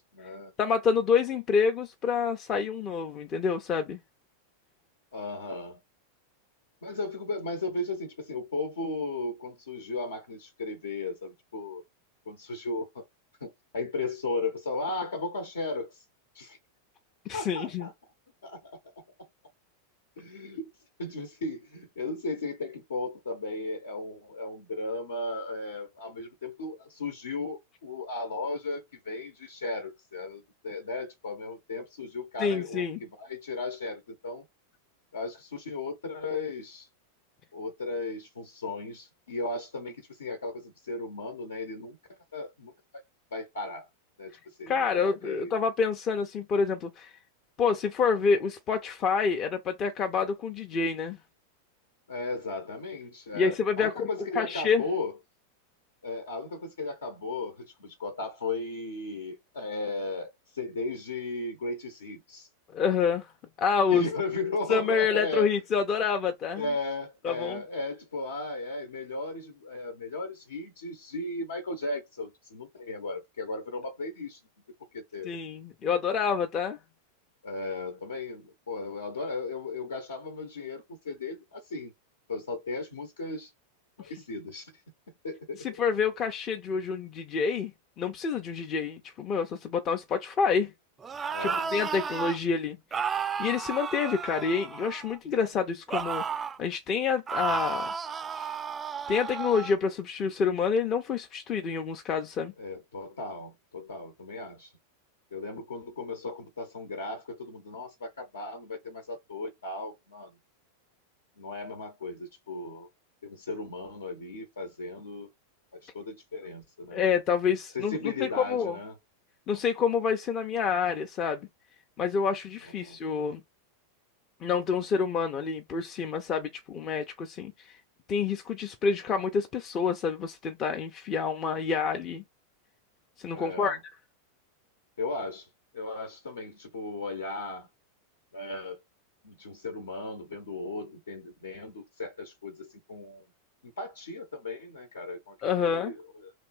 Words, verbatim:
É. Tá matando dois empregos pra sair um novo, entendeu? Sabe? Aham. Mas eu fico, mas eu vejo assim, tipo assim, o povo, quando surgiu a máquina de escrever, sabe? Tipo, quando surgiu a impressora, o pessoal, ah, acabou com a Xerox. Sim. Tipo assim, eu não sei se até que ponto também é um, é um drama, é, ao mesmo tempo que surgiu o- a loja que vende Xerox, é, né? Tipo, ao mesmo tempo surgiu o Sim, cara o, sim. que vai tirar Xerox. Então, eu acho que surgem outras, outras funções, e eu acho também que, tipo assim, aquela coisa do ser humano, né? Ele nunca, nunca vai, vai parar, né? Tipo assim, ele não Cara, eu, eu vai... tava pensando assim, por exemplo, pô, se for ver, o Spotify era pra ter acabado com o D J, né? É, exatamente. E aí É. você vai A ver a única co- coisa o que ele cachê. acabou É, a única coisa que ele acabou, desculpa te contar, foi é, C Ds de Greatest Hits. Aham. Ah, Ele os virou. Summer Electro É, Hits, eu adorava, tá? é, Tá bom? é, é, tipo, ah, é, melhores, é, melhores hits de Michael Jackson. Tipo, assim, não tem agora, porque agora virou uma playlist, não tem por que ter. Sim, eu adorava, tá? É, também, pô, eu adoro, eu, eu gastava meu dinheiro com C D assim, eu só tenho as músicas conhecidas. Se for ver o cachê de hoje um D J, não precisa de um D J. Tipo, meu, é só você botar um Spotify. Tipo, tem a tecnologia ali. E ele se manteve, cara. E eu acho muito engraçado isso, como a gente tem a, a- tem a tecnologia pra substituir o ser humano e ele não foi substituído em alguns casos, sabe? É, total, total, eu também acho. Eu lembro quando começou a computação gráfica, todo mundo, nossa, vai acabar, não vai ter mais ator e tal. Mano, não é a mesma coisa. Tipo, tem um ser humano ali fazendo, faz toda a diferença, né? É, talvez. Não, não sei Sensibilidade, como. né? Não sei como vai ser na minha área, sabe? Mas eu acho Uhum. difícil não ter um ser humano ali por cima, sabe? Tipo, um médico, assim. Tem risco disso prejudicar muitas pessoas, sabe? Você tentar enfiar uma I A ali. Você não concorda? É, eu acho. Eu acho também que, tipo, olhar é, de um ser humano vendo o outro, entendendo certas coisas assim com empatia também, né, cara? Com Aham. aquele.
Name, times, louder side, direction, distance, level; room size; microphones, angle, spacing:
voice 1, 0.0-0.5 5.1-5.8 6.8-11.8 12.3-13.0 13.4-16.0 16.3-16.6 17.3-17.9 18.4-18.8 20.2-20.7 21.0-34.4 35.1-36.9 37.5-42.0 42.3-43.0 43.3-43.9 44.2-45.5 52.1-55.1 56.0-62.5 63.9-65.6 66.5-74.4 74.9-75.3 77.4-81.9 82.3-83.5 84.0-84.8 85.2-85.8 91.3-91.7 102.6-104.7 105.3-110.3 111.4-112.9 113.2-115.3 115.8-117.0 117.7-118.9 122.8-123.0 133.3-133.8 135.0-135.5 135.7-137.7 138.3-138.8 139.2-143.2 143.8-146.3, left 3 dB, 70° left, 1.0 m, -36 dB
voice 2, 0.6-4.0 17.3-17.9 32.4-33.0 44.7-47.1 47.6-51.2 53.3-54.1 54.3-54.8 62.7-63.3 63.6-64.1 64.7-66.6 67.2-67.6 75.2-76.8 85.6-87.7 88.0-90.7 91.4-96.3 96.6-97.9 98.3-98.6 99.1-102.5 116.9-118.8 119.5-121.5 122.0-123.4 124.4-127.8 128.1-132.2 133.2-133.8 145.4-145.9, left 6 dB, 30° left, 0.6 m, -28 dB
Sebastian Denzer - Scream, 91.0-92.4 92.9-95.2 95.9-96.6 97.3-99.8, right 6 dB, 20° right, 0.4 m, -33 dB
3.3 x 3.2 x 4.4 m
figure-of-eight pair, 90°, 0 cm